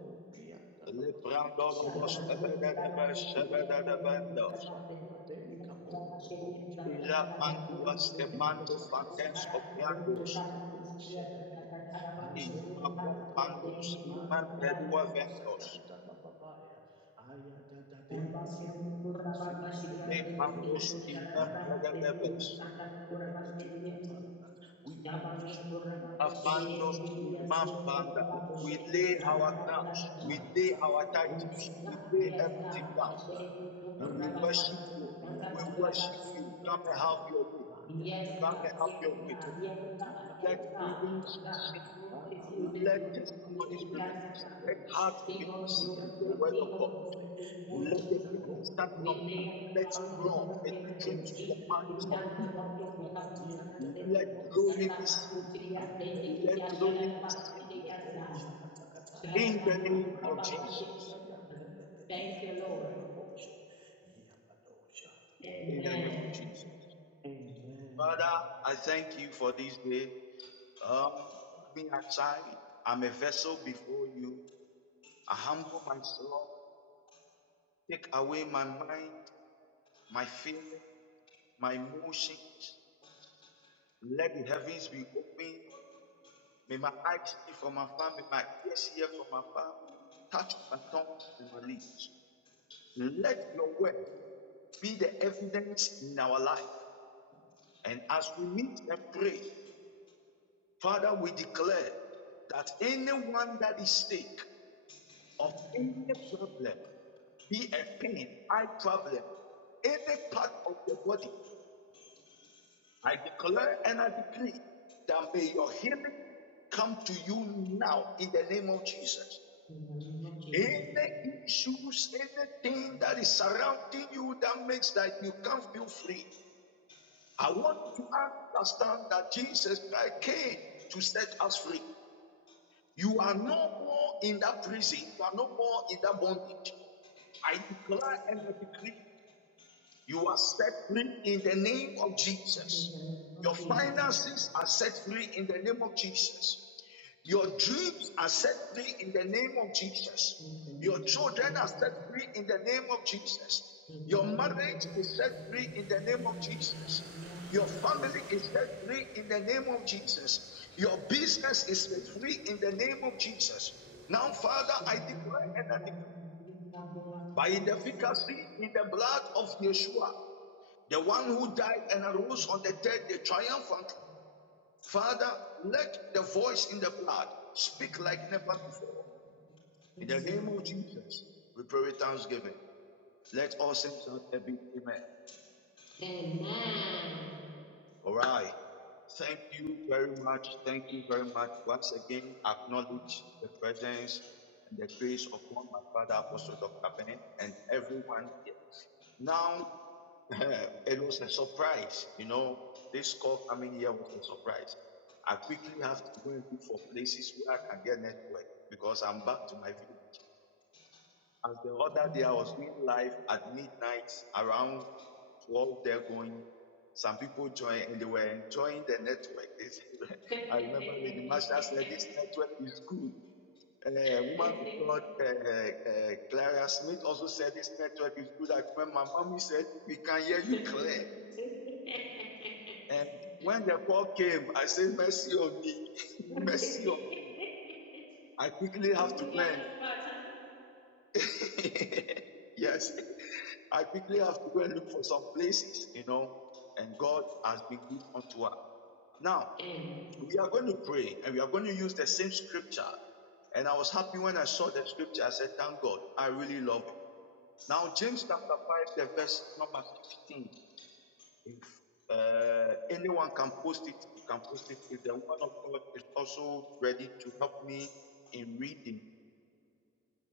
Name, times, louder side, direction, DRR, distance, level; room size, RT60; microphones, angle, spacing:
voice 1, 0.0-1.5 1.8-2.1 3.4-3.7 4.0-4.1 4.4-6.9 7.5-7.9 8.3-9.4 9.8-13.8 14.1-18.3 18.6-19.6 19.9-23.3 23.6-24.2 24.6-25.6 26.0-26.1 26.4-26.7 27.1-27.5 28.0-28.7 29.0-29.4 30.2-33.5 34.0-34.4 34.7-35.8 36.3-37.2 37.7-38.7 39.0-40.1 40.5-41.0 41.4-41.7 42.1-43.1 43.4-45.5 45.8-46.5 46.8-46.9 47.2-49.2 50.1-50.6 50.8-51.5 51.9-54.5 54.8-54.9 55.1-55.3 55.8-56.4 56.7-56.9 57.3-58.4 58.9-59.5 59.9-62.4 62.7-65.3 67.2-68.1, right 1 dB, 25° right, 2 dB, 2.1 m, -50 dB
voice 2, 0.9-4.5 6.9-9.4 9.8-10.4 12.4-12.5 13.0-13.5 13.8-15.8 20.1-22.5 26.2-28.3 28.6-31.3 31.6-32.5 33.0-33.1 34.0-35.1 35.5-36.1 36.4-37.7 38.4-39.3 40.4-41.7 42.5-43.8 44.6-45.1 45.7-45.9 46.2-46.9 47.7-48.2 48.8-49.2 49.7-49.9 50.2-50.5 51.0-51.2 51.7-51.8 52.4-52.5 53.8-54.3 54.5-55.3 56.3-57.1 59.3-60.8 65.7-66.3 68.0-70.1 70.8-71.3 71.5-72.5 72.8-74.4 75.3-76.5 77.9-79.2 80.1-80.8 81.6-82.8 84.0-85.6 86.7-89.7 90.3-91.1 91.4-92.1 93.0-94.1 94.8-96.6 97.8-99.4 100.8-101.9 102.5-104.2 105.4-106.8 107.5-109.2 109.8-111.2 113.0-114.6 115.1-116.2 116.7-119.4 120.5-126.2 127.4-130.6 130.9-131.8 133.0-136.4 137.4-138.6 138.8-138.9 140.1-142.9 143.4-150.3 150.8-153.6 154.1-157.0 157.5-163.7 164.1-165.8 167.4-170.2 170.9-174.0 174.9-177.3 177.5-179.1 180.0-181.2 181.6-182.6 183.3-185.1 188.0-188.5 189.2-193.2 193.6-194.2 194.7-198.8 199.2-199.7 200.3-202.6 202.9-204.6 205.2-208.4 208.8-210.0 211.4-214.8 215.5-216.4 217.0-220.2 220.5-221.8 222.2-223.1 223.8-231.0 232.9-233.1 233.4-237.0 238.4-239.6 241.1-242.2 242.6-242.9 243.2-246.3 246.8-248.5 249.2-249.5 250.2-253.0 253.5-256.8 257.7-259.9 260.3-260.5 261.5-261.8 262.1-263.9 264.3-264.6 264.9-267.9 268.3-269.0, left 6 dB, 80° left, 14 dB, 0.6 m, -34 dB
voice 3, 1.7-5.1 5.5-8.3 9.1-13.1 13.4-15.0 18.1-24.3 25.0-30.2 31.3-33.0 33.3-34.9 35.2-37.0 37.9-43.1 43.6-44.7 45.3-48.6 49.0-54.3 54.7-57.3 57.7-58.4 59.2-61.2 61.5-61.6 62.1-63.0 65.4-66.4 70.4-70.5 70.8-70.9 72.0-72.1 75.0-75.3 75.6-75.7 79.9-80.2 83.0-83.3 83.6-83.7 85.7-85.8 89.9-90.0 90.4-90.7 91.8-92.0 92.7-93.0 94.9-95.0 97.7-97.8 104.9-105.8 106.2-106.3 107.4-107.5 111.9-112.9 119.7-120.6 122.9-123.0 126.9-127.4 132.5-132.6 137.2-137.5 138.4-138.5 139.6-140.2 141.4-141.5 142.5-143.9 147.2-147.3 148.4-148.5 150.4-151.6 153.9-158.0 158.3-158.6 164.6-167.8 172.3-172.7 174.8-175.0 177.7-178.6 180.0-180.6 183.2-183.4 185.3-185.4 185.8-187.4 190.9-191.0 193.9-194.3 194.9-195.3 196.2-196.5 197.4-197.5 199.0-199.1 210.7-210.9 212.0-212.1 220.3-220.4 220.8-221.9 224.0-224.8 230.4-233.0 233.4-233.5 236.3-236.5 236.9-237.0 237.4-238.0 239.0-240.4 242.6-242.7 249.6-250.2 257.6-257.8 260.8-260.9 264.5-264.6 268.3-268.4, equal, 25° left, 0 dB, 4.1 m, -42 dB
sound 1, 154.8-164.6, right 2 dB, 50° right, 4.1 m, -54 dB
22.0 x 18.0 x 9.2 m, 2.8 s
head